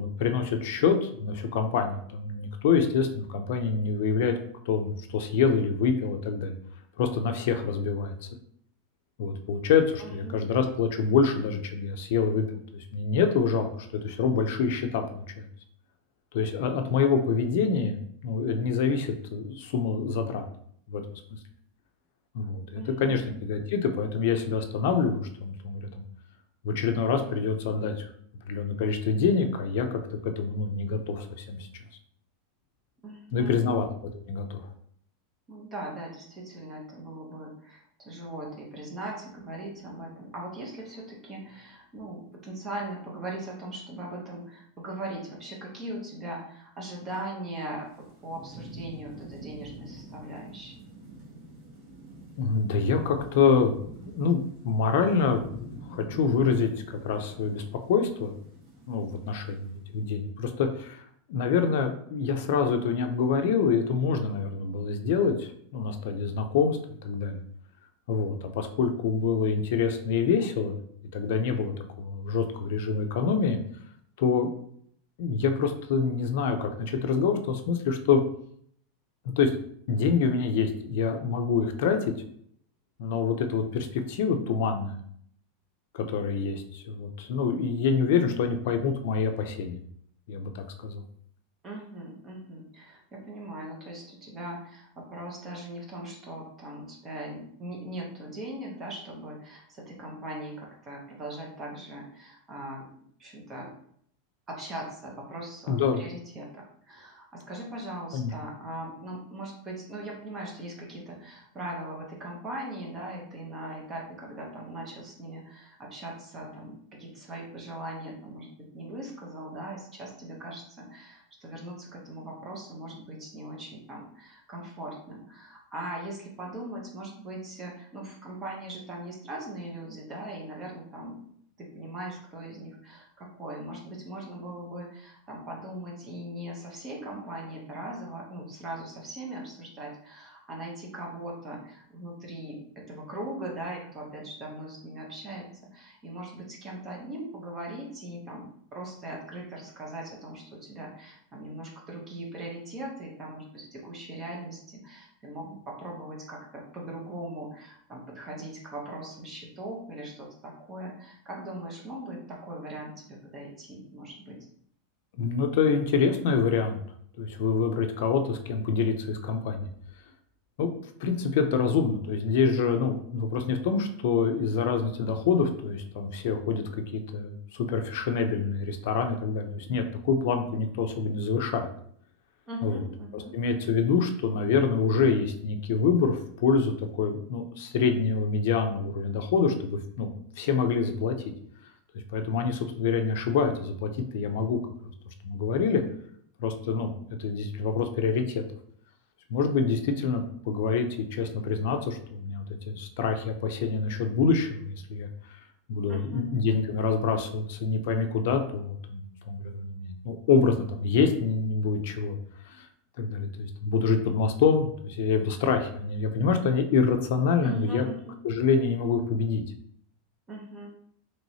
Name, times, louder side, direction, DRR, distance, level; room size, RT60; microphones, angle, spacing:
voice 1, 0.0-4.3 4.7-6.5 7.0-8.1 9.2-13.7 14.0-15.5 16.3-20.4 20.9-21.0 21.3-21.4 22.3-25.9 26.6-28.1 28.5-31.7 33.3-33.9 34.3-34.6 52.4-53.8 54.1-58.4 58.9-59.7 59.9-61.0 61.3-67.4 68.1-70.8 71.1-73.6 74.2-74.5 75.2-78.2 79.4-79.5 79.9-82.0 83.0-85.0 85.9-89.8 90.3-91.0 105.7-106.0 108.1-108.3 165.2-166.8 167.2-169.7 170.6-170.7 171.0-176.6 176.9-181.7 182.6-182.8 183.1-190.1 190.4-191.1 192.1-194.6 195.2-195.8 196.4-198.4 199.3-205.1 205.7-212.2 212.5-212.7 213.0-217.8 218.2-219.4, left 5 dB, 65° left, 7 dB, 0.5 m, -26 dB
voice 2, 10.0-10.4 22.7-23.3 33.0-33.8 35.5-50.8 88.1-88.5 91.6-102.9 103.2-103.7 104.5-131.2 131.6-164.4 182.5-183.3 205.9-206.6 217.4-218.2 220.3-220.7, right 1 dB, 20° right, -1 dB, 0.8 m, -40 dB
Thunderstorm / Rain, 47.8-60.1, right 1 dB, 45° right, 1.2 m, -46 dB
3.0 x 2.9 x 2.7 m, 0.64 s
supercardioid pair, 160°, 0 cm